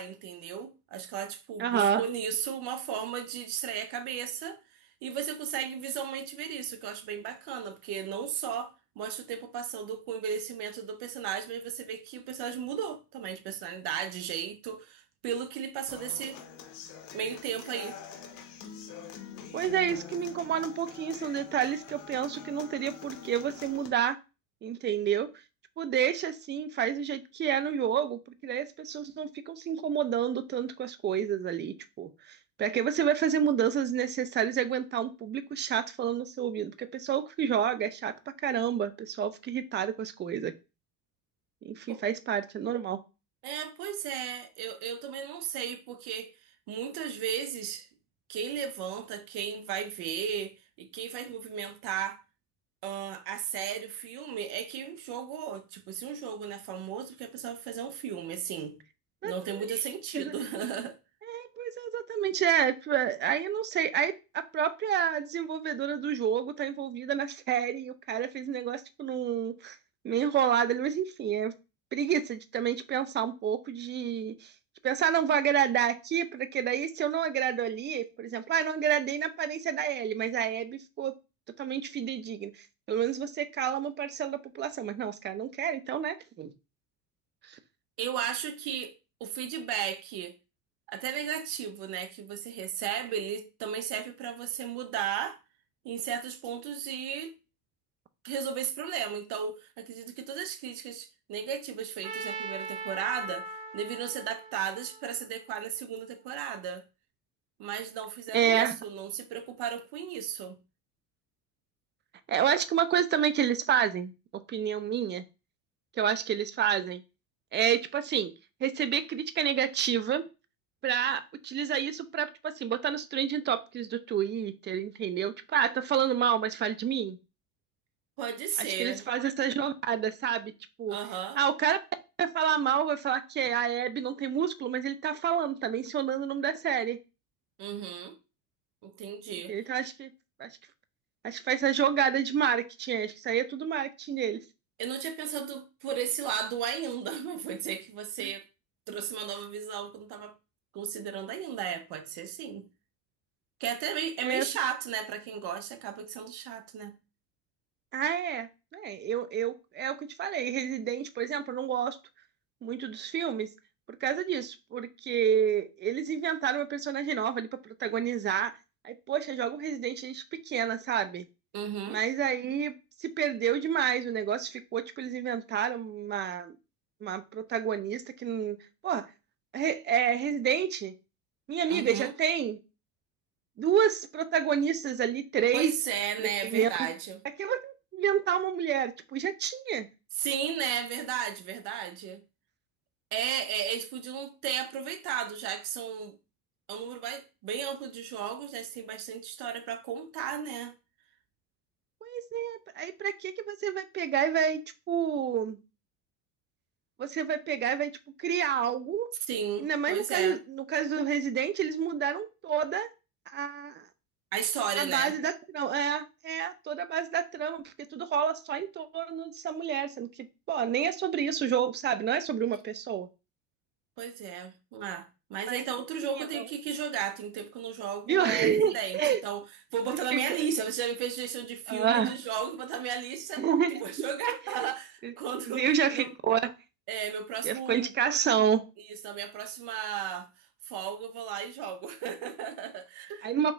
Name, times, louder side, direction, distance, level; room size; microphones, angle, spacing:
voice 1, 0.0-4.6 5.0-16.4 17.1-18.0 41.9-42.0 43.4-46.3 46.7-47.9 48.3-52.2 52.8-58.8 59.2-61.0 88.0-90.3 90.9-95.4 95.8-97.4 98.2-103.5 103.7-106.8 107.6-110.6 128.2-129.1 130.9-131.4 137.6-138.2 138.8-139.5 144.8-148.5 148.9-150.3 150.7-152.7 153.6-157.0 171.5-172.0 181.7-182.1 185.5-187.2 190.2-192.2 193.1-196.2 196.7-200.7 209.3-210.4 214.3-215.2 224.0-229.4 229.7-236.1 236.9-237.9 239.0-240.3 240.7-243.3, right 9 dB, 55° right, 0.8 m, -35 dB
voice 2, 1.6-2.0 19.5-24.2 24.6-25.3 25.8-38.1 38.4-40.5 41.6-43.0 59.2-59.8 60.1-60.3 61.2-69.8 70.0-71.5 71.9-74.5 74.8-81.1 81.6-82.5 82.9-86.5 87.4-87.6 108.3-108.8 112.3-115.2 116.0-117.0 117.5-118.3 118.6-120.2 120.8-127.2 128.6-130.5 130.8-131.0 131.4-131.8 132.2-137.0 139.5-140.1 140.4-140.5 141.2-144.4 154.2-154.4 157.9-162.0 162.6-163.5 164.0-168.5 168.8-171.2 171.9-176.6 177.0-179.1 179.5-180.9 181.5-182.6 183.6-185.7 186.2-186.7 187.4-189.9 202.0-204.6 204.9-205.6 207.0-207.9 208.2-209.1 209.6-212.9 213.3-213.8 214.8-223.1 225.5-225.6 226.2-226.5 228.1-229.2 230.1-230.5 231.7-232.1 233.4-233.8 234.3-234.7 235.0-235.1 235.5-236.5 237.4-238.6 243.2-243.5, right 9 dB, 25° right, 0.4 m, -29 dB
Human voice / Acoustic guitar, 15.9-23.9, left 8 dB, 60° left, 1.1 m, -45 dB
Trumpet, 102.0-106.1, right 3 dB, 90° right, 0.9 m, -40 dB
3.6 x 3.0 x 3.8 m
supercardioid pair, 85°, 46 cm